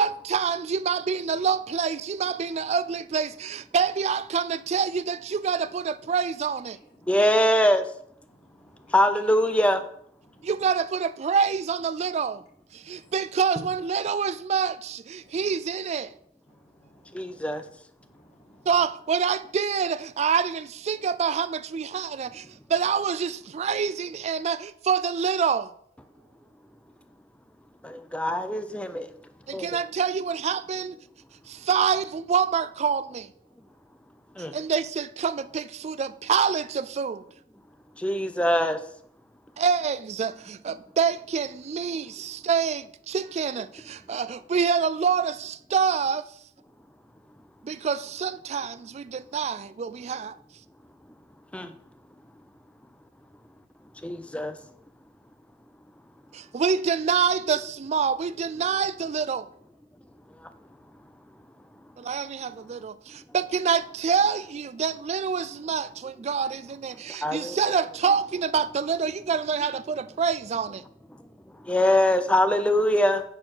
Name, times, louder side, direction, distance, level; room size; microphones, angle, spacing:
voice 1, 0.0-6.8 10.4-12.4 12.7-16.1 18.7-25.7 29.5-31.0 31.5-33.3 34.5-37.2 39.6-46.3 47.6-50.4 56.3-59.5 62.0-70.8, right 6 dB, 40° right, 0.3 m, -26 dB
voice 2, 7.1-7.8 8.9-9.8 17.1-17.6 27.8-29.1 29.5-29.7 34.4-34.5 38.0-38.8 51.5-51.7 54.0-54.6 67.2-67.6 71.6-73.2, left 1 dB, 5° left, 0.6 m, -23 dB
voice 3, 8.3-8.9 10.2-10.5 12.8-13.1 15.2-15.4 16.5-18.7, equal, 40° left, 1.8 m, -59 dB
8.7 x 4.5 x 6.0 m
head